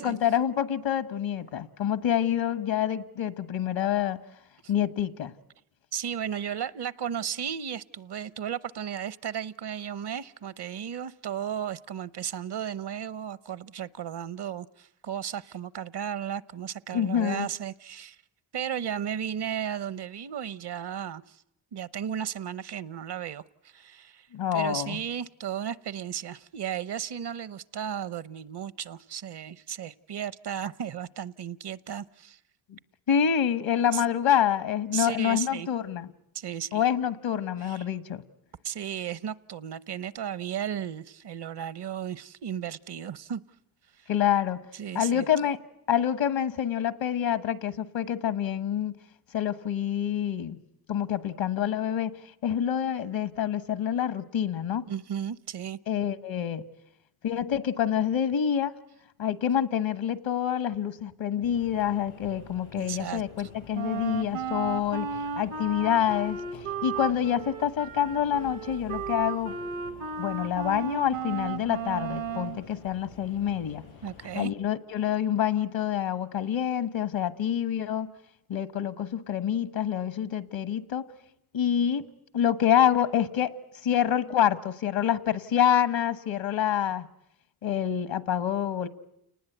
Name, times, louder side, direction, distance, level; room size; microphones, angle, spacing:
voice 1, 0.0-4.2 4.7-5.3 16.9-17.5 24.3-25.0 32.7-32.8 33.1-36.1 36.7-38.2 44.1-44.6 44.9-45.6 45.9-48.9 49.3-50.6 50.9-52.1 52.4-54.9 55.9-56.6 57.2-58.8 59.2-66.4 66.8-69.6 70.2-73.8 74.3-78.1 78.5-81.1 81.5-82.1 82.3-83.6 83.8-87.1 87.6-88.9, left 9 dB, 70° left, 1.3 m, -27 dB
voice 2, 5.9-18.2 18.5-21.4 21.7-24.3 24.5-32.4 33.9-34.0 34.9-35.7 36.3-36.8 37.6-37.8 38.6-43.4 44.7-45.3 54.9-55.8 62.8-63.2 74.0-74.5, right 9 dB, 55° right, 0.9 m, -34 dB
sound 1, 61.4-74.4, left 8 dB, 90° left, 7.6 m, -49 dB
Wind instrument woodwind instrument, 63.7-72.6, right 6 dB, 75° right, 1.3 m, -34 dB
29.5 x 19.5 x 8.0 m
supercardioid pair, 50°, 47 cm